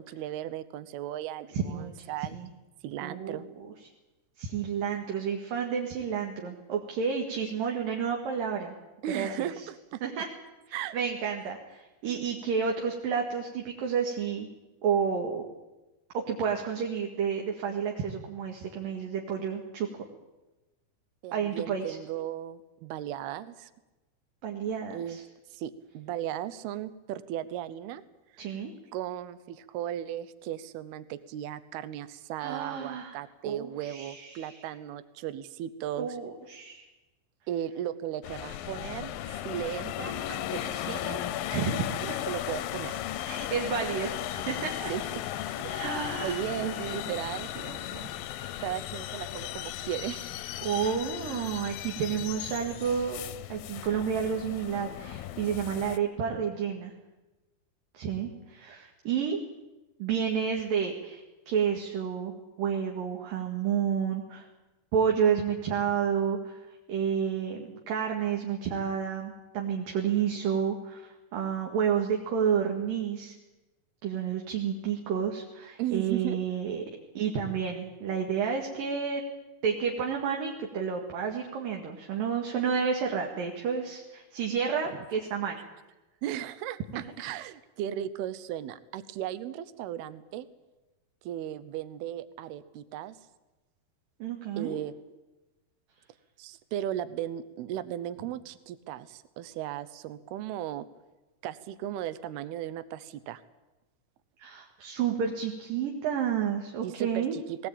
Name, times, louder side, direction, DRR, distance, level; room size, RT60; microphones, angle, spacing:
voice 1, 0.0-2.4 2.8-3.5 9.0-10.0 10.7-11.0 21.2-23.7 24.9-25.2 25.5-28.0 28.9-36.2 37.5-41.2 42.0-43.3 44.9-45.0 45.6-45.7 46.2-47.5 48.6-50.3 75.8-76.4 84.9-85.0 86.2-90.5 91.2-93.2 94.6-94.9 96.4-100.9 101.4-103.4 106.8-107.7, right 11 dB, 80° right, 15 dB, 2.8 m, -36 dB
voice 2, 1.5-1.9 2.3-2.5 3.0-3.7 4.4-8.7 9.1-9.5 10.0-10.3 10.7-14.5 14.8-15.4 16.1-19.9 21.3-22.0 24.4-25.2 28.4-28.7 32.4-33.2 33.4-34.6 36.0-36.9 41.5-42.2 43.2-44.9 45.7-47.0 47.7-48.1 50.6-53.2 53.5-56.9 57.9-59.4 60.0-62.3 62.6-64.5 64.9-66.6 66.9-73.3 74.0-76.8 77.1-79.2 79.6-85.6 86.9-87.0 94.2-94.8 104.4-107.4, right 7 dB, 65° right, 1 dB, 3.3 m, -30 dB
Andén Metro DF México, 38.2-56.0, left 12 dB, 75° left, 2.4 m, -36 dB
20.0 x 18.5 x 8.9 m, 1.1 s
omnidirectional pair, 4.6 m